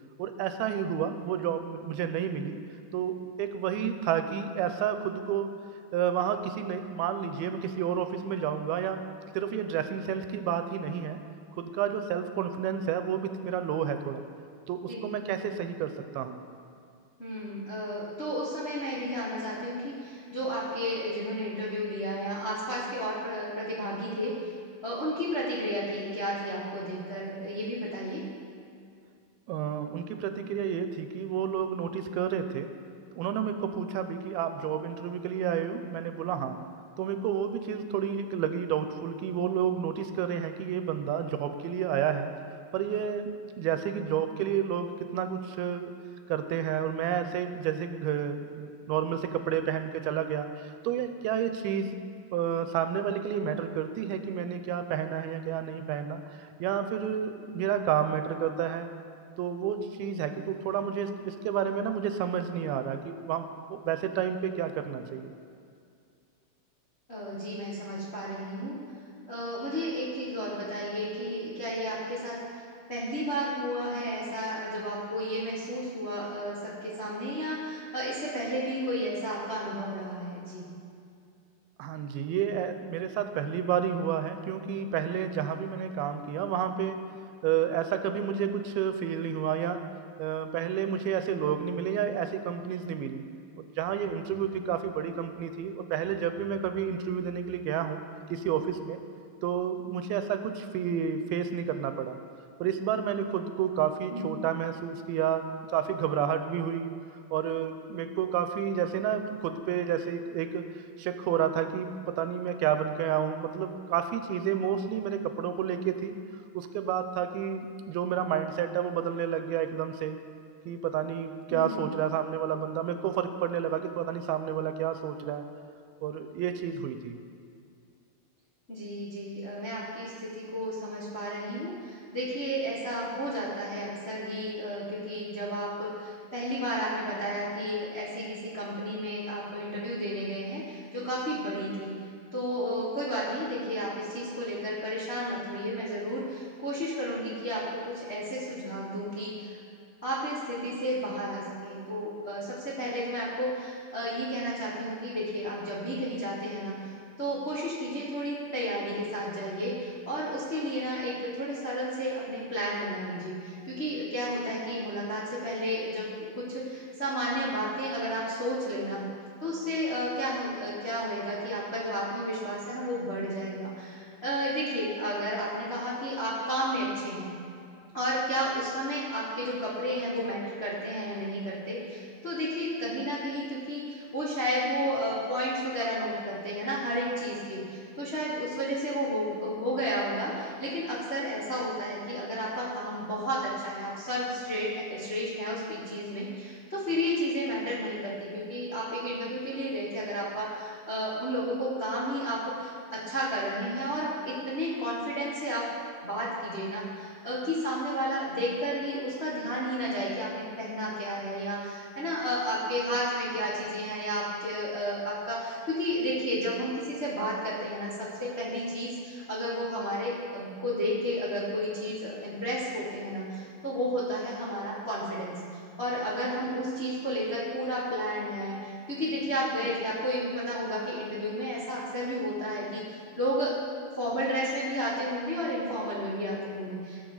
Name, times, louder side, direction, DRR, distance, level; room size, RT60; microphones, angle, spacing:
voice 1, 0.2-2.6 2.9-5.5 5.9-9.1 9.3-11.2 11.6-14.2 14.7-16.4 29.5-32.7 33.2-36.6 37.0-42.3 42.7-43.3 43.6-45.9 46.3-52.0 52.3-58.9 59.4-65.3 81.8-87.0 87.4-89.8 90.2-93.3 93.6-98.0 98.3-99.0 99.4-102.2 102.6-106.9 107.3-110.6 111.0-120.2 120.7-125.4 126.0-127.2, right 9 dB, 85° right, 8 dB, 2.5 m, -30 dB
voice 2, 17.2-24.5 24.8-28.2 67.1-68.8 69.3-80.7 104.1-104.3 121.5-121.8 128.7-141.9 142.3-149.6 150.0-169.0 169.4-177.3 177.9-205.6 206.0-233.5 234.0-237.0, equal, 45° left, -7 dB, 0.8 m, -32 dB
19.0 x 7.1 x 3.9 m, 2.4 s
omnidirectional pair, 4.3 m